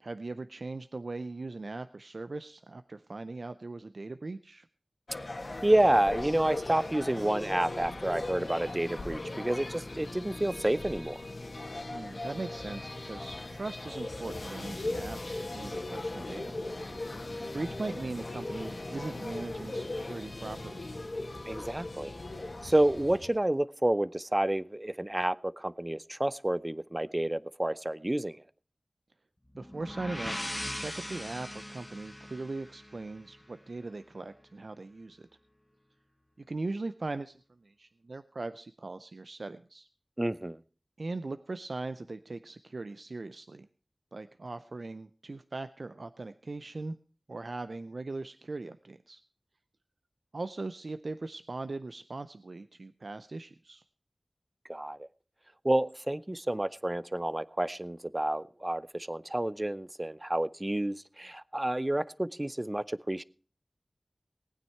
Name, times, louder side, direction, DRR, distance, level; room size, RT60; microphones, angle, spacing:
voice 1, 0.0-4.7 11.9-16.6 17.5-20.9 29.5-30.4 30.7-35.3 36.5-39.9 41.0-43.7 44.1-47.0 47.3-49.2 50.3-53.8, right 3 dB, 75° right, 12 dB, 0.5 m, -39 dB
sound 1, 5.1-23.4, left 2 dB, 70° left, 2.0 m, -39 dB
voice 2, 5.6-11.2 21.5-22.1 22.6-28.4 40.2-40.6 54.7-55.0 55.6-63.2, right 1 dB, 25° right, 18 dB, 0.6 m, -29 dB
sound 2, 12.6-23.3, left 2 dB, 55° left, 1.3 m, -52 dB
sound 3, 29.5-33.4, left 1 dB, 20° left, 1.1 m, -40 dB
19.5 x 9.2 x 4.5 m, 0.40 s
wide cardioid pair, 45°, 0 cm